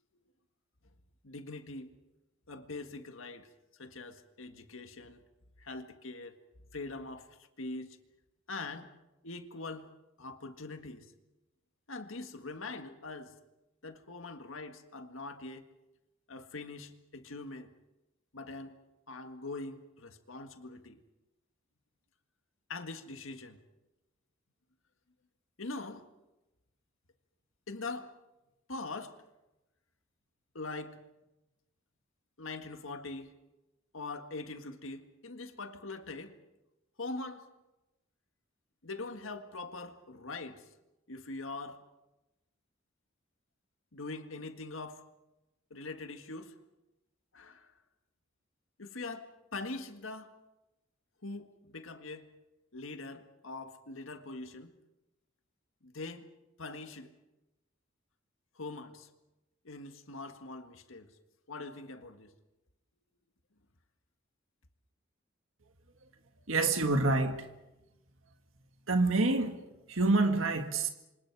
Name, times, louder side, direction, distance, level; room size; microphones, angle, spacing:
voice 1, 1.2-1.9 2.5-5.2 5.6-6.4 6.7-8.0 8.5-8.9 9.2-9.9 10.2-11.1 11.9-13.4 13.8-15.7 16.3-17.7 18.3-18.8 19.1-21.0 22.7-23.6 25.6-26.1 27.7-28.2 28.7-29.2 30.5-31.0 32.4-33.4 33.9-36.4 37.0-37.5 38.8-40.7 41.1-41.9 43.9-45.0 45.7-46.6 47.3-47.7 48.8-50.3 51.2-52.3 52.7-54.7 55.8-56.3 56.6-57.1 58.6-59.1 59.6-61.1 61.5-62.3, left 3 dB, 85° left, 1.8 m, -43 dB
voice 2, 66.5-67.5 68.9-69.6 69.9-70.9, right 2 dB, 85° right, 1.7 m, -27 dB
29.5 x 25.5 x 4.8 m
head